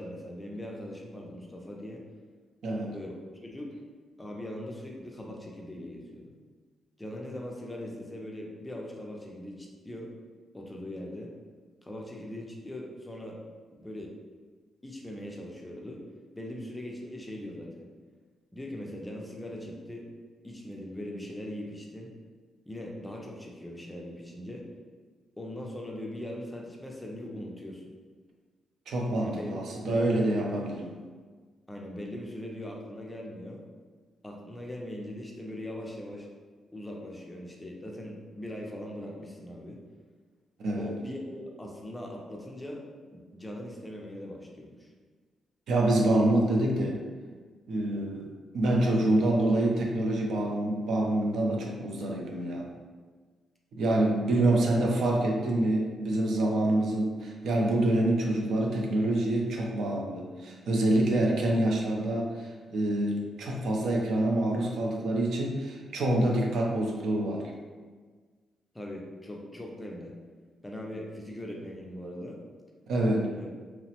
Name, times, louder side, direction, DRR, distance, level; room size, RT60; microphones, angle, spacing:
voice 1, 0.0-2.0 2.9-3.7 4.2-6.3 7.0-10.1 10.5-11.3 11.8-13.4 13.8-14.2 14.8-16.0 16.3-17.9 18.5-20.1 20.4-22.1 22.7-24.6 25.4-27.8 29.2-29.6 29.9-30.0 31.7-33.6 34.2-36.3 36.7-39.8 40.8-42.8 43.1-44.9 54.3-54.5 68.7-70.1 70.6-72.4 73.4-73.5, left 1 dB, 10° left, -1 dB, 0.4 m, -40 dB
voice 2, 2.6-2.9 28.9-31.0 40.6-40.9 45.7-47.0 47.7-48.3 48.5-52.7 53.7-67.5 72.9-73.4, right 1 dB, 70° right, 0 dB, 0.4 m, -26 dB
2.9 x 2.0 x 2.8 m, 1.5 s
cardioid pair, 145°, 0 cm